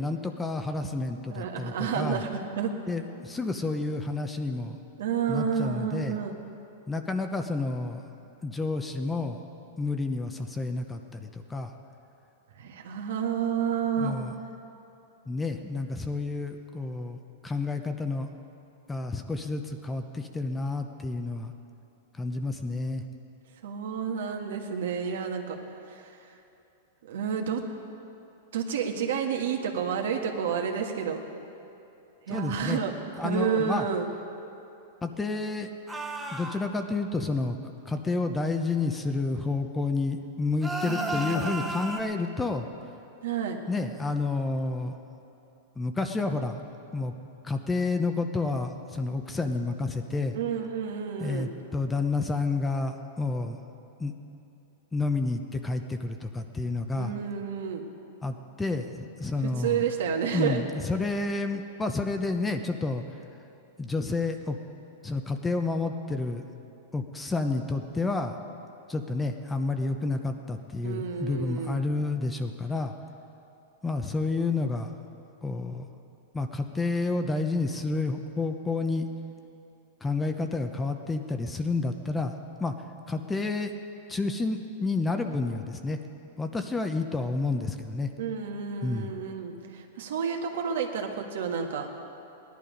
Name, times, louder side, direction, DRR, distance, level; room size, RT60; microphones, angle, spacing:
voice 1, 0.0-2.2 2.9-4.8 5.3-6.2 6.9-8.0 8.4-9.4 9.8-11.7 14.0-14.3 15.3-18.3 18.9-21.5 22.1-23.0 32.3-32.8 33.2-33.9 35.0-35.7 36.3-37.6 37.9-42.7 43.7-44.9 45.8-46.6 46.9-47.1 47.4-50.4 51.2-53.6 54.0-54.1 54.9-57.1 58.2-59.8 60.3-63.0 63.8-64.6 65.0-66.4 66.9-68.3 68.9-72.9 73.8-74.9 75.4-75.9 76.3-79.1 80.0-82.7 83.1-83.7 84.1-86.0 86.4-88.1 88.8-89.1, left 3 dB, 10° left, 6 dB, 0.8 m, -30 dB
voice 2, 1.3-2.8 5.0-6.4 12.6-14.2 23.6-25.6 25.9-26.2 27.1-27.6 28.5-31.2 32.3-32.9 33.2-34.1 40.8-41.7 43.2-43.6 50.3-51.5 56.9-57.9 59.4-60.6 70.8-71.8 88.2-91.9, right 7 dB, 75° right, 3 dB, 1.6 m, -30 dB
sound 1, 35.9-36.6 40.6-42.0, right 2 dB, 5° right, 1.2 m, -33 dB
17.0 x 11.5 x 5.2 m, 2.9 s
hypercardioid pair, 135°, 0 cm